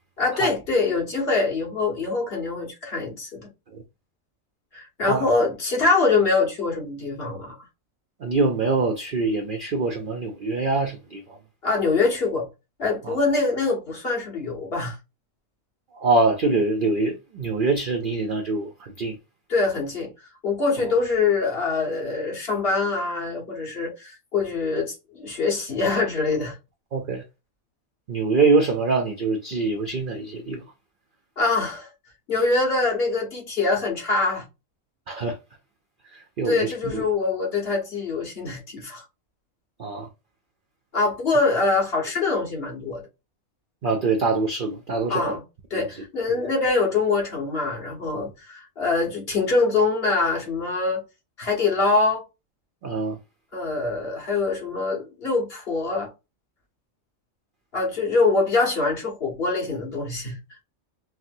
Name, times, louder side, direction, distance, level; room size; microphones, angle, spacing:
voice 1, 0.2-3.5 4.7-7.6 11.6-12.5 12.8-15.0 19.5-20.1 20.4-26.6 31.4-31.9 32.3-34.4 36.4-39.0 40.9-43.0 45.1-45.4 45.7-51.0 51.4-52.2 53.5-56.1 57.7-60.4, left 3 dB, 45° left, 1.5 m, -24 dB
voice 2, 8.2-11.4 13.0-13.1 15.9-19.2 26.9-27.2 28.1-30.6 35.1-35.4 36.1-37.0 39.8-40.1 43.8-45.4 45.7-45.9 52.8-53.2, right 3 dB, 60° right, 0.5 m, -24 dB
4.2 x 2.1 x 2.5 m
omnidirectional pair, 1.4 m